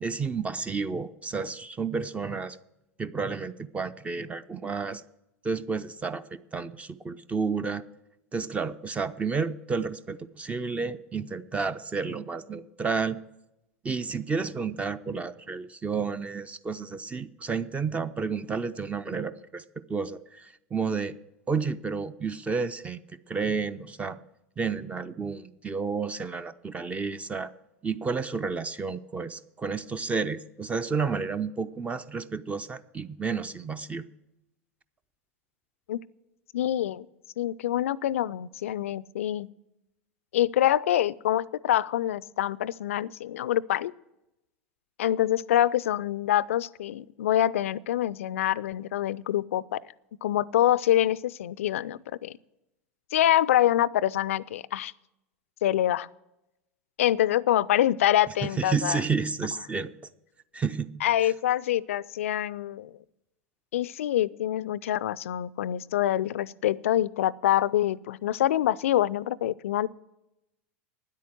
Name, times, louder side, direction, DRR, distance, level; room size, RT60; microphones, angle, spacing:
voice 1, 0.0-2.6 3.0-5.0 5.4-7.8 8.3-13.2 13.8-19.6 19.9-21.2 21.5-23.0 23.3-24.2 24.6-27.5 27.8-34.0 58.4-59.9 60.5-61.0, right 5 dB, 15° right, 14 dB, 0.5 m, -31 dB
voice 2, 36.5-37.1 37.4-39.5 40.3-43.9 45.0-49.8 50.2-52.3 53.1-54.9 55.6-56.1 57.0-59.0 61.0-62.9 63.7-69.9, left 12 dB, 70° left, 22 dB, 0.4 m, -25 dB
9.8 x 8.4 x 7.8 m, 0.91 s
figure-of-eight pair, 85°, 7 cm